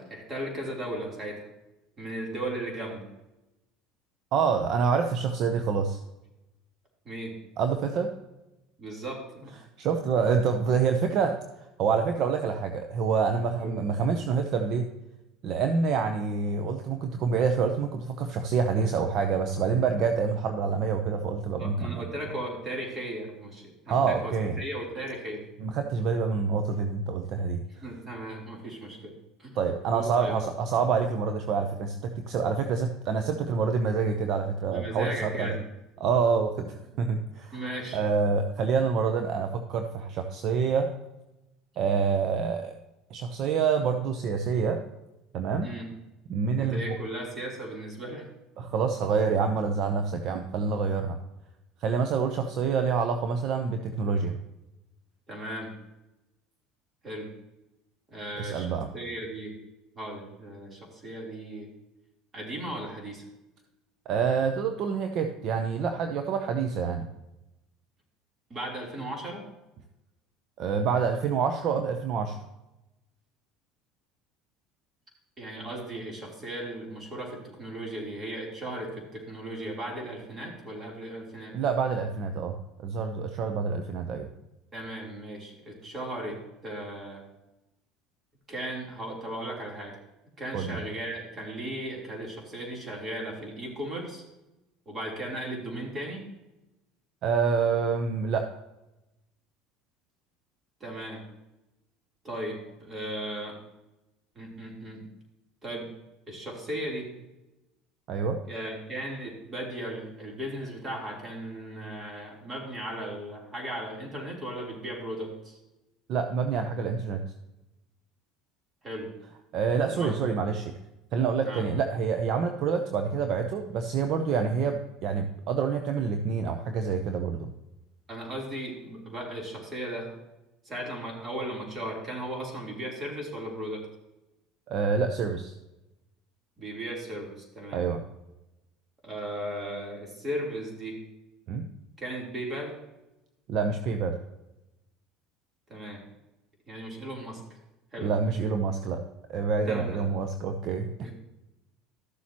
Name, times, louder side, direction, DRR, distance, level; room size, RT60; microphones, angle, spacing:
voice 1, 0.0-1.5 2.0-3.1 7.1-7.3 8.8-9.5 13.6-13.7 21.6-25.5 27.8-29.1 29.4-29.6 29.9-30.4 34.6-35.6 37.5-38.0 45.6-45.9 46.6-48.3 55.3-55.7 57.0-57.3 58.1-59.5 60.0-61.7 62.3-63.3 68.5-69.5 75.4-81.5 84.7-87.2 88.5-90.0 90.4-94.2 94.9-96.3 100.8-101.2 102.2-103.6 104.4-105.0 105.6-105.9 106.3-107.1 108.5-115.6 118.8-119.1 119.8-120.2 121.4-121.6 128.1-130.2 130.7-133.9 136.6-137.9 139.0-141.0 142.0-142.8 145.7-146.0 146.7-147.4 147.9-148.1 149.7-150.1 151.0-151.1, right 1 dB, 30° right, -1 dB, 3.6 m, -36 dB
voice 2, 4.3-6.0 7.6-8.1 9.8-11.4 11.8-14.9 15.4-22.1 23.9-24.6 25.6-27.6 29.6-35.6 36.0-37.6 37.9-40.9 41.8-42.7 43.1-44.8 45.3-45.7 46.3-46.9 48.6-51.2 51.8-54.4 58.3-58.9 64.1-67.1 70.6-72.4 81.5-84.3 90.5-90.8 97.2-98.5 108.1-108.4 116.1-117.2 119.5-120.7 121.1-127.5 134.7-135.5 137.7-138.0 141.5-141.7 143.5-144.1 148.0-149.0 149.3-151.1, right 5 dB, 55° right, 6 dB, 0.8 m, -27 dB
13.5 x 7.2 x 3.0 m, 0.96 s
supercardioid pair, 90°, 0 cm